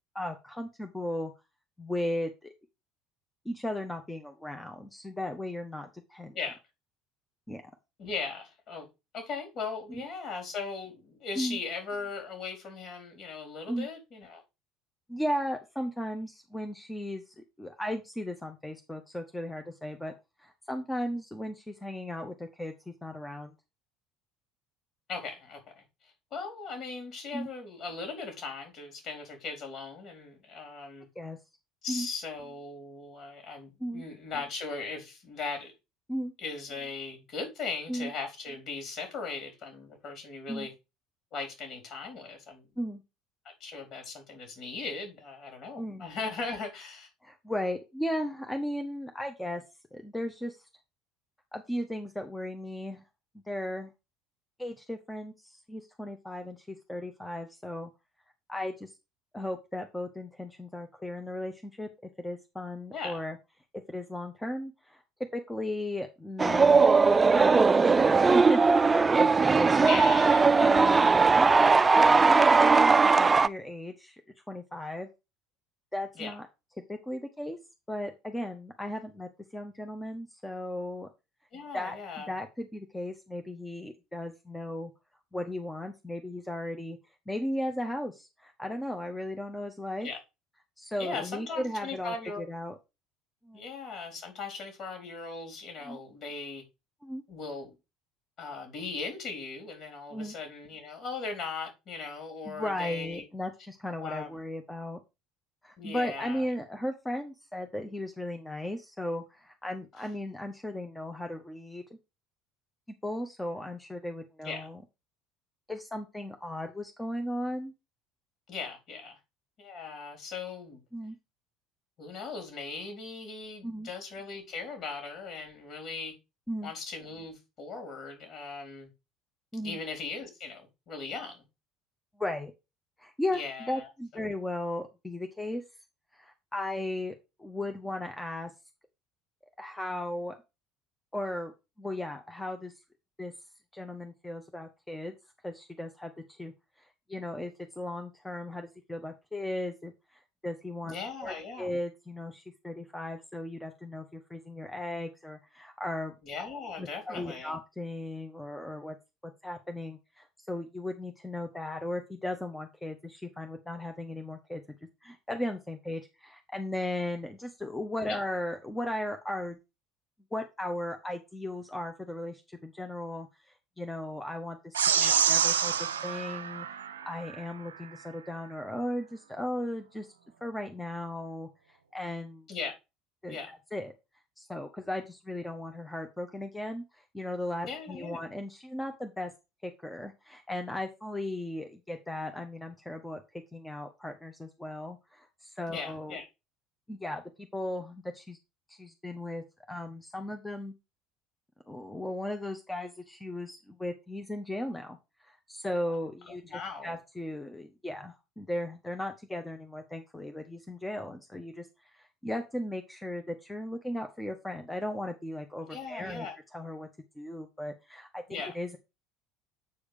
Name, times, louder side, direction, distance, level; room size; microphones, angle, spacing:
voice 1, 0.1-1.3 1.8-2.5 3.4-6.4 7.5-7.6 9.9-10.0 11.4-11.6 13.7-13.9 15.1-20.1 20.4-23.5 27.3-27.5 31.1-31.4 31.9-32.1 33.8-34.0 36.1-36.3 37.9-38.1 40.5-40.7 42.8-43.0 45.8-46.0 47.2-49.6 49.9-50.6 51.5-53.0 53.5-53.9 54.6-57.9 58.5-58.9 59.3-61.9 62.2-63.4 63.9-65.0 65.3-69.9 70.5-74.2 74.5-75.1 75.9-76.5 76.9-77.6 77.9-81.1 81.7-84.9 85.3-87.0 87.3-90.1 90.8-92.7 93.4-93.6 95.8-96.0 97.0-97.2 100.1-100.3 102.4-105.0 105.6-112.0 113.0-114.8 115.7-117.7 120.9-121.1 123.6-123.9 126.5-126.7 129.5-129.8 132.2-132.5 133.0-135.6 136.1-138.5 139.6-140.3 141.1-141.5 141.8-142.7 143.2-143.3 143.7-145.1 145.4-146.1 146.4-146.5 146.8-149.9 150.4-150.9 151.2-156.1 156.8-158.9 159.4-164.6 165.0-169.6 170.3-173.3 173.8-175.7 176.0-176.7 177.0-180.1 180.4-181.5 181.9-182.5 183.2-183.9 184.4-189.3 189.6-193.2 193.5-196.2 196.9-198.4 198.7-200.7 201.7-205.0 205.2-211.7 211.9-216.3 216.5-216.9 217.2-218.2 218.5-218.8, left 1 dB, 10° left, 1.2 m, -36 dB
voice 2, 8.0-8.9 9.1-14.4 25.1-31.1 31.8-35.7 36.4-40.7 41.3-42.7 43.4-47.1 62.9-63.2 69.9-70.5 76.2-76.3 81.5-82.3 90.0-90.2 91.0-92.5 93.5-96.6 97.3-97.8 98.4-103.2 104.0-104.4 105.8-106.5 114.4-114.7 118.5-119.2 119.6-120.8 122.0-126.1 126.6-128.9 129.6-131.4 133.3-134.2 150.8-151.7 156.2-157.5 168.1-168.2 175.0-175.2 182.5-182.7 183.3-183.5 187.6-188.2 195.7-196.3 206.4-207.0 215.7-216.4 218.3-218.6, left 4 dB, 45° left, 4.3 m, -38 dB
sound 1, 66.4-73.5, right 4 dB, 25° right, 0.4 m, -20 dB
sound 2, 174.7-177.4, right 8 dB, 80° right, 0.6 m, -27 dB
8.4 x 5.0 x 5.0 m
figure-of-eight pair, 60°, 0 cm